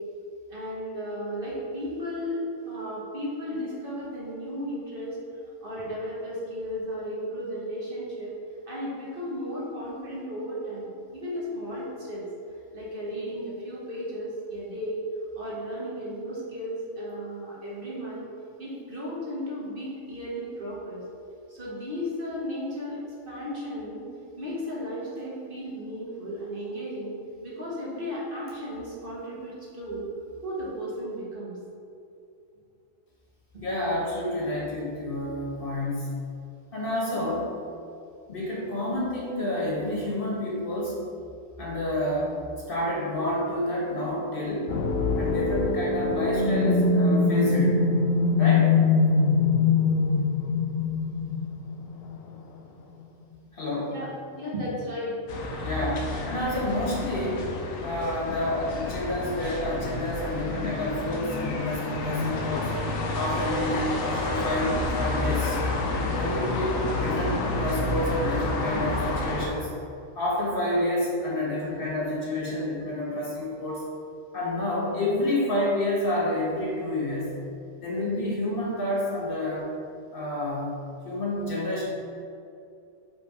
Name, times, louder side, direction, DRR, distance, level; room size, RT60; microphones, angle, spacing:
voice 1, 0.5-5.2 5.6-8.3 8.7-12.2 12.7-15.0 15.3-18.3 18.6-21.0 21.5-23.0 23.2-24.1 24.4-27.1 27.4-30.1 30.4-31.6 53.9-54.1 54.4-55.2, equal, 45° right, -7 dB, 1.5 m, -34 dB
voice 2, 33.6-36.2 36.7-37.5 38.3-41.0 41.6-42.3 42.7-44.8 45.2-47.9 48.4-48.7 53.5-53.9 55.6-57.5 57.8-62.7 63.1-65.6 66.2-69.7 70.1-73.8 74.3-77.3 77.8-79.7 80.1-80.8 81.0-81.8, left 1 dB, 45° left, -5 dB, 1.4 m, -29 dB
sound 1, 44.7-52.4, left 4 dB, 60° left, 0.7 m, -23 dB
sound 2, 55.3-69.5, left 2 dB, 90° left, 1.2 m, -30 dB
5.6 x 3.4 x 5.2 m, 2.5 s
omnidirectional pair, 1.3 m